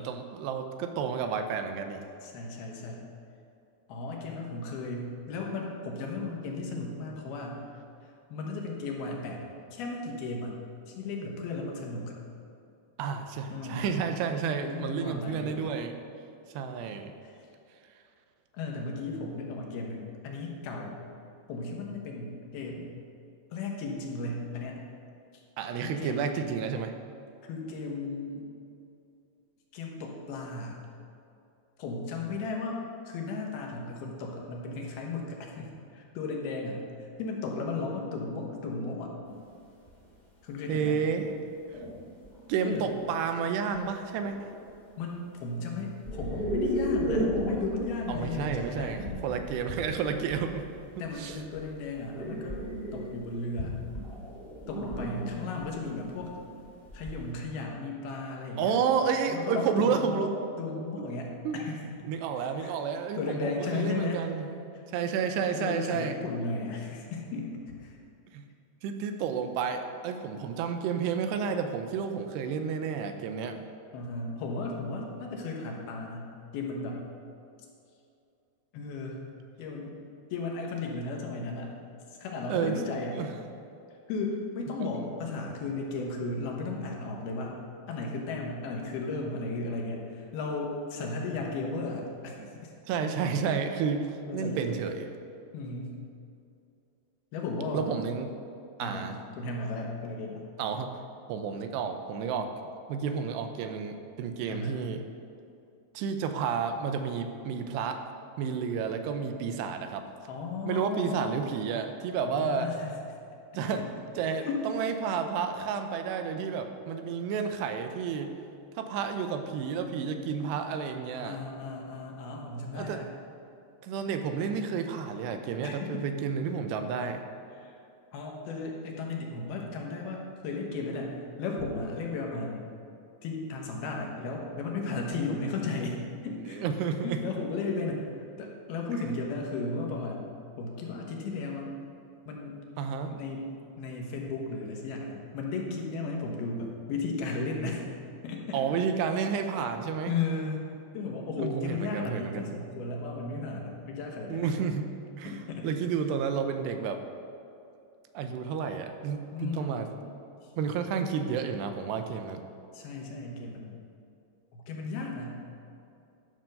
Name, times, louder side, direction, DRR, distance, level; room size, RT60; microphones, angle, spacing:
voice 1, 0.0-2.0 13.0-16.0 16.5-17.2 25.6-26.9 40.7-41.5 42.5-44.4 48.1-50.7 51.2-51.4 58.6-60.3 61.0-61.1 61.4-61.6 62.1-64.7 64.9-66.2 68.3-68.5 68.8-73.6 82.5-82.8 83.1-83.3 92.4-92.5 92.9-95.1 97.7-98.3 98.8-99.2 100.6-100.9 101.3-102.5 102.9-105.0 105.9-108.1 108.4-110.1 110.7-112.7 113.5-113.8 114.2-118.3 118.8-121.4 122.7-123.0 123.8-127.2 136.5-137.2 142.8-143.1 148.5-150.1 151.4-152.5 154.3-154.9 155.2-155.4 155.6-157.0 158.1-159.9 160.6-162.4, right 6 dB, 85° right, 7 dB, 2.8 m, -31 dB
voice 2, 2.2-3.0 3.9-7.6 8.3-9.4 9.7-10.5 10.9-12.2 13.5-13.8 14.6-15.7 17.2-17.5 18.5-21.0 21.5-22.9 23.5-24.8 25.8-26.3 27.4-28.4 29.7-30.8 31.8-39.1 40.4-41.0 42.6-42.8 45.0-49.1 51.0-52.6 52.9-53.8 54.7-56.3 56.9-58.7 59.3-60.3 60.6-61.9 62.4-62.7 63.2-64.2 64.7-64.8 65.5-67.5 67.8-68.0 73.9-77.0 78.7-79.2 79.6-79.9 80.3-81.7 82.2-83.2 84.1-87.6 87.9-92.3 92.6-92.7 94.3-94.8 95.5-96.0 97.3-97.9 98.8-100.5 104.5-104.8 110.3-111.4 112.2-112.9 113.8-113.9 114.4-114.7 121.2-123.1 125.6-126.1 127.5-127.8 128.1-131.1 131.4-132.6 133.2-136.6 137.0-138.0 138.4-140.3 140.6-141.7 142.3-142.6 143.1-143.4 143.8-147.8 148.2-148.6 150.1-150.6 150.9-154.5 155.2-155.7 159.3-159.8 160.4-160.5 162.7-163.8 164.5-165.4, left 3 dB, 70° left, 0 dB, 3.0 m, -35 dB
sound 1, 39.2-39.3 39.9-40.1 40.7-40.8 41.7-42.4 43.7-43.8 44.2-44.6 46.0-57.3, equal, 15° left, 1.8 m, -35 dB
11.5 x 6.1 x 6.5 m, 2.6 s
omnidirectional pair, 4.8 m